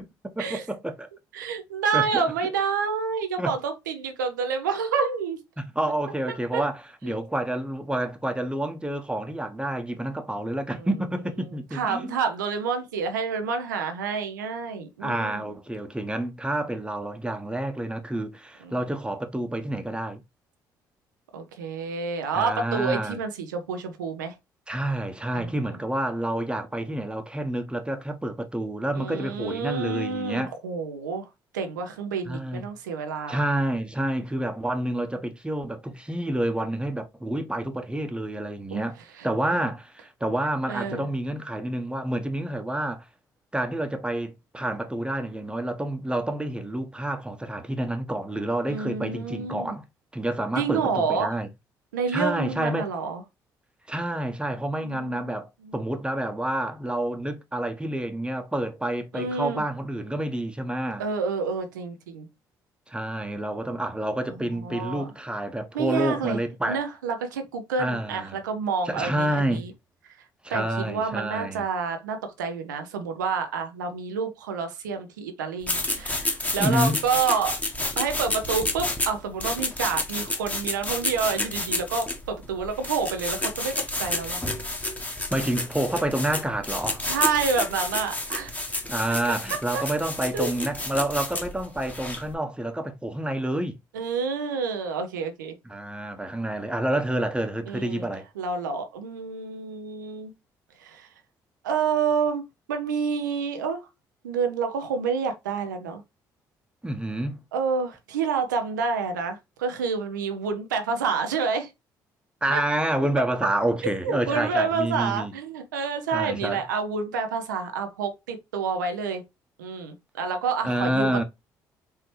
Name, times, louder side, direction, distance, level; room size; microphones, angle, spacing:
voice 1, 0.4-1.1 1.9-2.2 3.4-3.6 5.6-12.1 15.0-20.2 22.3-23.2 24.7-30.5 32.2-32.6 33.3-39.0 39.2-43.0 43.5-49.8 50.1-51.5 52.1-52.9 53.9-61.0 62.9-66.8 67.8-68.4 68.8-69.7 70.4-71.7 76.6-77.0 85.3-87.0 88.9-93.8 95.7-98.2 106.8-107.4 112.4-115.3 116.1-116.6 120.6-121.2, right 1 dB, 10° right, 1.1 m, -28 dB
voice 2, 1.3-5.4 6.5-6.6 7.0-7.2 10.7-10.9 11.7-15.4 18.6-18.8 21.3-24.3 25.3-25.5 28.9-31.3 31.5-33.4 38.7-38.8 39.2-39.6 40.7-41.1 48.7-49.7 50.6-51.4 51.9-53.2 54.7-55.4 55.6-55.8 59.1-59.6 61.0-62.3 64.5-65.1 65.7-66.4 66.7-69.7 70.1-70.2 70.5-77.6 78.0-84.4 87.0-88.6 89.7-89.8 90.3-90.5 93.9-95.5 97.7-98.1 98.4-100.3 100.8-101.1 101.6-102.4 102.7-103.9 104.2-106.0 107.5-111.7 112.5-112.6 114.0-119.2 119.6-121.2, right 5 dB, 90° right, 0.7 m, -28 dB
sound 1, 75.6-92.3, left 1 dB, 15° left, 1.4 m, -30 dB
4.6 x 2.9 x 3.2 m
hypercardioid pair, 50°, 10 cm